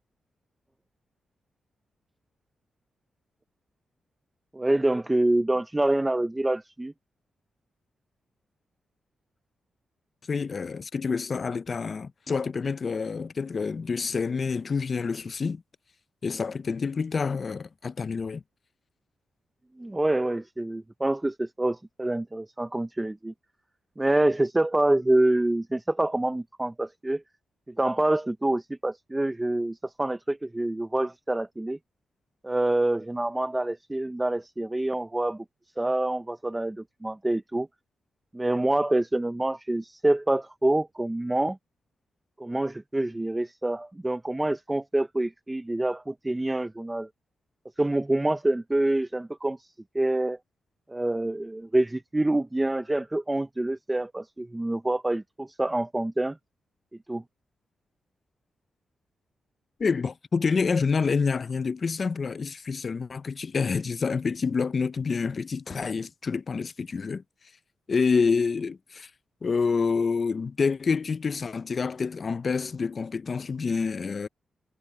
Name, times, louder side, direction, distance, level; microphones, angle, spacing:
voice 1, 4.5-6.9 19.8-23.3 24.0-27.2 27.7-31.8 32.4-35.4 35.8-37.7 38.3-41.6 42.4-47.1 47.8-50.4 50.9-56.4 57.1-57.2, right 1 dB, 10° right, 0.5 m, -26 dB
voice 2, 10.3-15.6 16.2-18.4 59.8-67.2 67.9-69.1 69.4-74.3, left 5 dB, 35° left, 0.4 m, -27 dB
wide cardioid pair, 155°, 0 cm